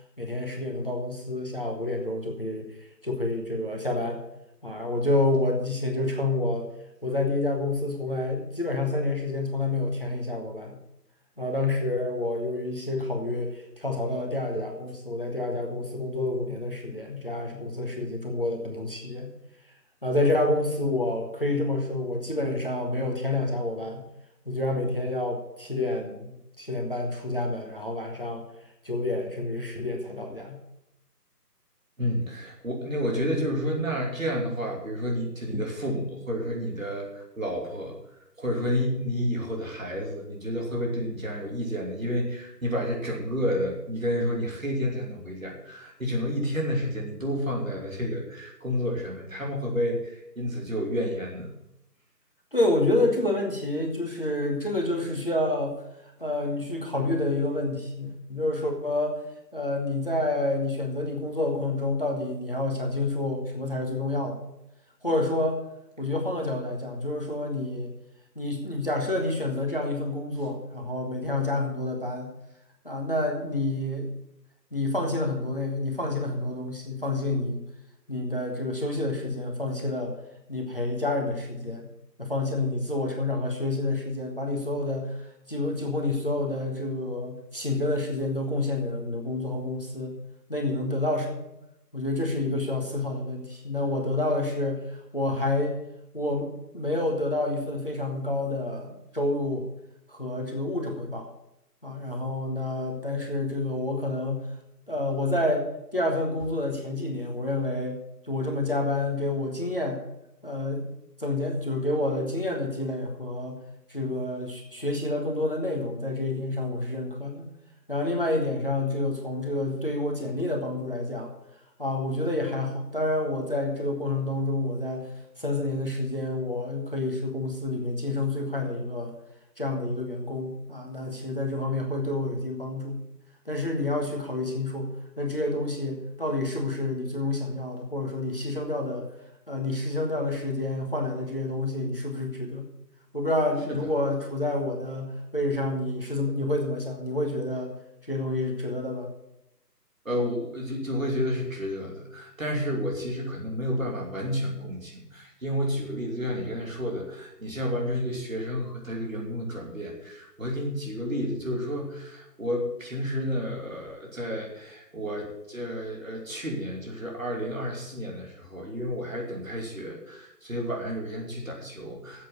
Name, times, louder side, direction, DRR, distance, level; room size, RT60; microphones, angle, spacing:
voice 1, 0.2-2.7 3.0-4.2 4.6-6.7 7.0-10.8 11.4-19.3 20.0-24.1 24.4-28.5 28.8-30.6 52.5-55.7 56.0-59.2 59.5-64.4 65.0-65.6 66.0-67.9 68.3-72.3 72.8-74.1 74.7-77.7 78.1-80.2 80.5-81.9 82.2-90.2 90.5-91.5 91.9-95.8 96.1-99.7 100.1-101.3 101.8-104.5 104.9-108.0 108.3-110.0 110.4-110.9 111.2-113.6 113.9-117.5 117.9-121.3 121.8-125.1 125.4-129.1 129.6-133.0 133.4-139.1 139.5-142.7 143.1-147.7 148.0-149.1, left 2 dB, 35° left, 2 dB, 1.3 m, -28 dB
voice 2, 32.0-51.5 143.7-143.9 150.0-172.3, equal, 55° right, 0 dB, 2.9 m, -30 dB
8.5 x 7.8 x 8.3 m, 0.86 s
figure-of-eight pair, 170°, 49 cm